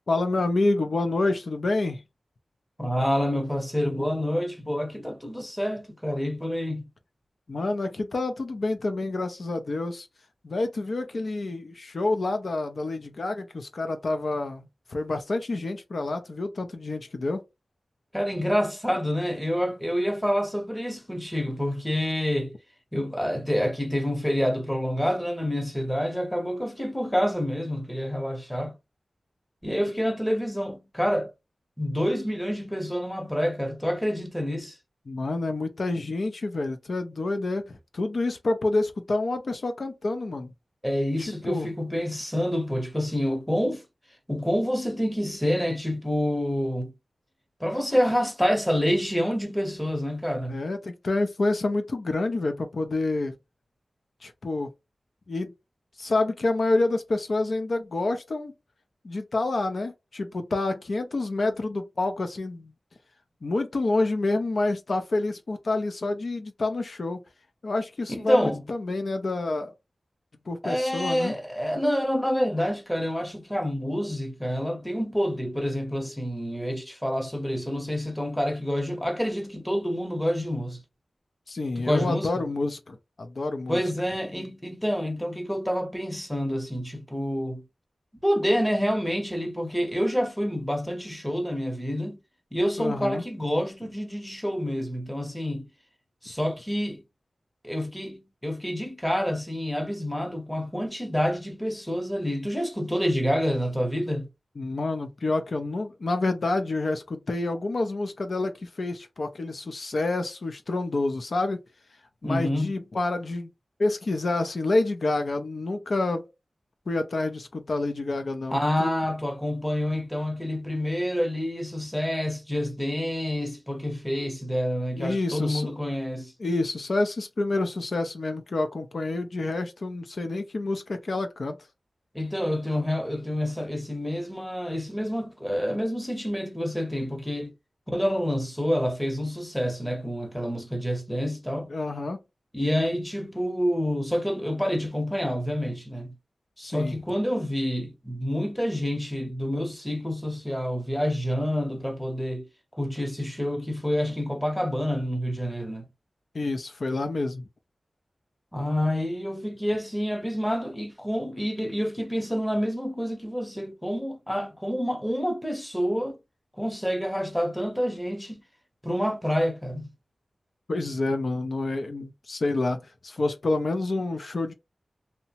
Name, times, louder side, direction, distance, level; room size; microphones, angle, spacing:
voice 1, 0.1-2.0 7.5-10.1 10.4-17.4 35.1-40.5 41.4-41.7 50.5-53.3 54.2-54.7 55.3-55.5 56.0-58.5 59.0-62.7 63.4-67.2 67.6-69.7 70.5-71.3 81.5-83.8 92.8-93.2 104.6-111.6 112.2-113.5 113.8-116.3 116.9-118.6 125.0-125.7 126.4-131.6 141.7-142.2 146.6-147.0 156.3-157.5 170.7-174.5, left 2 dB, 65° left, 0.4 m, -28 dB
voice 2, 2.8-6.9 18.1-22.5 22.9-28.7 29.6-31.3 31.8-34.8 40.8-43.8 44.3-46.9 47.6-50.6 68.3-68.6 70.6-80.8 81.8-82.4 83.7-87.6 88.2-92.2 92.5-95.7 96.2-97.0 97.6-104.3 112.2-112.7 118.5-126.3 132.1-137.5 137.9-141.7 142.5-146.1 146.6-152.5 152.8-155.9 158.5-166.2 166.6-168.4 168.8-169.9, equal, 5° left, 0.8 m, -28 dB
2.8 x 2.1 x 2.8 m
wide cardioid pair, 95°, 0 cm